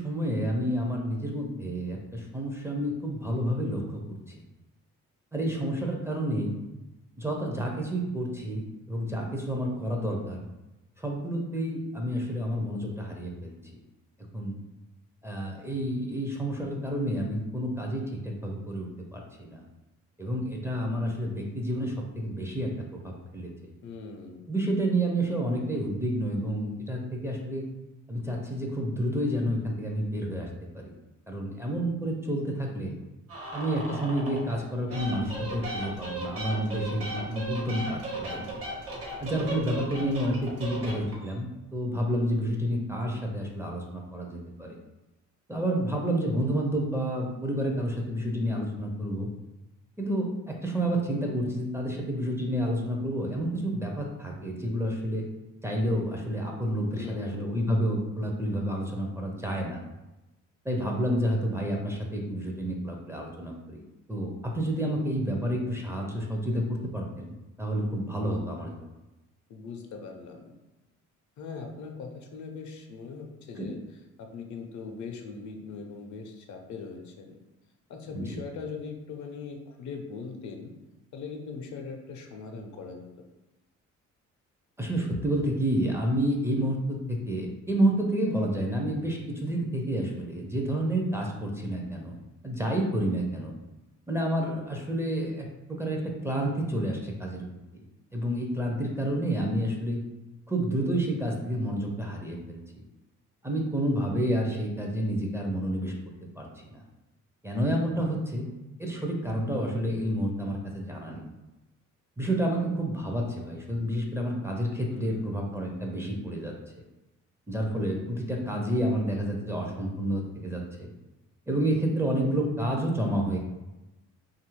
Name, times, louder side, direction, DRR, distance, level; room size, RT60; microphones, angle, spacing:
voice 1, 0.0-4.4 5.3-6.6 7.2-10.5 11.0-13.5 14.3-14.6 15.2-19.2 19.5-19.6 20.2-23.5 24.5-27.6 28.1-30.5 30.7-30.9 31.3-32.9 33.5-38.6 39.2-44.7 45.5-49.3 50.0-55.2 55.6-59.8 60.6-63.8 64.1-67.3 67.6-68.7 73.6-73.7 78.1-78.4 84.8-92.1 92.4-93.5 94.1-97.4 98.1-100.0 100.5-102.6 103.4-105.9 106.4-106.8 107.4-108.5 108.8-111.2 112.2-116.5 117.5-120.9 121.5-123.4, right 1 dB, 10° right, 0 dB, 0.4 m, -29 dB
voice 2, 23.8-24.5 56.9-57.6 69.5-70.5 71.4-73.8 74.2-77.4 77.9-80.7 81.1-83.1 114.9-115.3, left 5 dB, 70° left, 3 dB, 0.6 m, -40 dB
sound 1, 33.3-34.6 34.9-41.3, right 1 dB, 50° right, 0.9 m, -36 dB
2.7 x 2.4 x 3.1 m, 1.0 s
cardioid pair, 90°, 30 cm